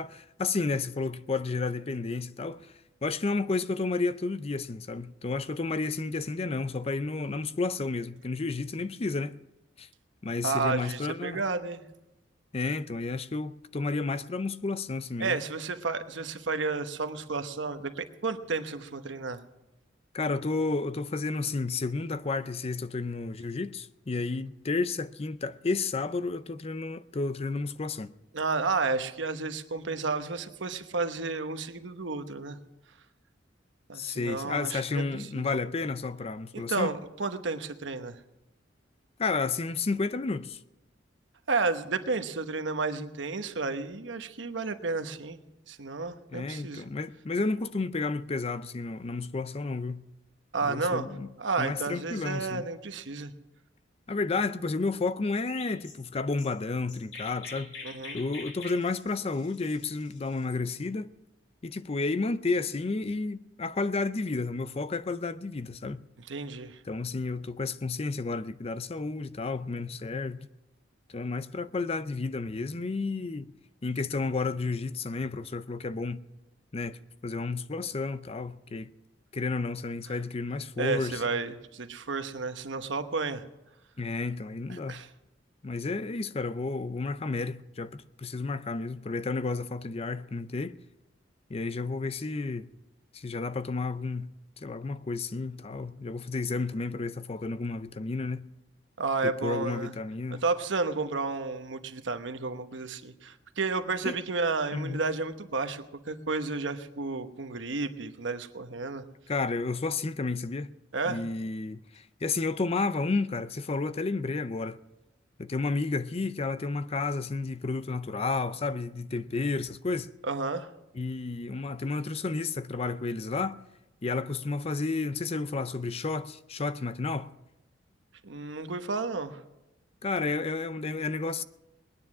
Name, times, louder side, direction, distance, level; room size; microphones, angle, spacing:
voice 1, 0.0-2.7 3.0-9.3 9.8-9.9 10.2-11.4 12.5-15.4 20.1-28.1 33.9-36.9 39.2-40.6 46.3-50.1 50.6-51.3 51.6-52.7 54.1-57.7 58.1-61.1 61.6-66.0 66.9-70.4 71.1-73.5 73.8-76.2 76.7-78.9 79.3-81.2 84.0-85.0 85.6-90.8 91.5-92.7 93.1-98.5 99.2-100.4 104.0-104.2 104.7-105.0 109.3-110.7 111.1-114.8 115.4-120.1 120.9-123.6 124.0-127.3 130.0-131.4, left 3 dB, 35° left, 0.5 m, -31 dB
voice 2, 10.4-11.8 15.2-19.4 28.3-32.6 33.9-35.5 36.5-38.2 41.5-45.4 45.7-46.8 50.5-51.1 51.4-53.3 57.8-58.2 66.3-66.8 80.8-83.4 84.7-85.1 99.0-99.9 100.3-109.1 110.9-111.2 120.2-120.7 128.2-129.4, right 3 dB, 85° right, 1.0 m, -32 dB
Chirp tweet, 55.5-60.6, left 4 dB, 90° left, 2.4 m, -45 dB
20.5 x 9.7 x 6.1 m
head